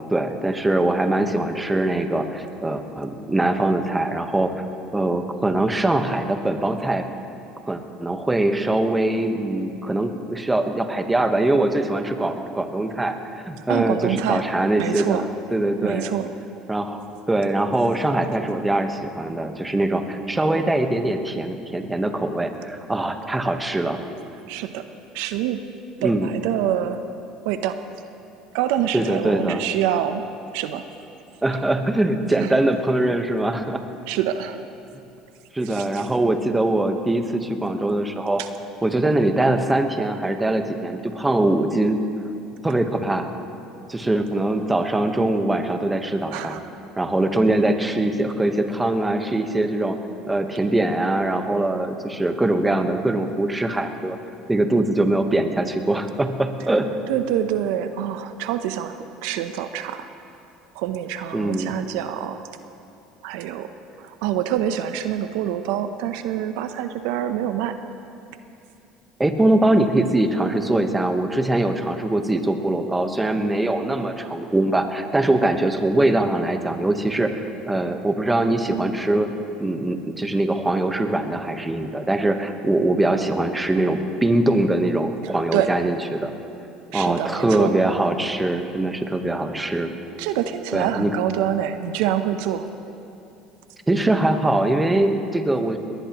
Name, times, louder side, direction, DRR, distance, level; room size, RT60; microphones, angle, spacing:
voice 1, 0.1-4.5 4.9-7.1 7.7-16.1 16.7-24.0 26.0-26.3 28.9-29.6 31.4-33.8 35.5-38.4 38.8-42.0 42.6-43.3 43.9-46.6 47.0-50.0 50.3-54.2 54.5-56.9 61.3-61.7 69.2-79.3 79.6-86.3 86.9-89.9 90.7-91.1 93.9-95.8, right 2 dB, 10° right, 6 dB, 1.2 m, -22 dB
voice 2, 13.7-14.4 14.8-15.2 15.8-16.3 24.5-24.8 25.1-25.6 26.0-27.0 27.4-27.8 28.5-30.3 30.5-30.8 32.4-32.5 34.1-34.6 35.7-36.1 46.3-46.6 57.1-60.1 60.8-62.4 63.2-63.7 64.0-67.8 85.5-85.7 86.9-87.7 90.2-92.7, right 11 dB, 80° right, 9 dB, 0.7 m, -26 dB
21.0 x 19.0 x 3.0 m, 2.7 s
supercardioid pair, 105°, 0 cm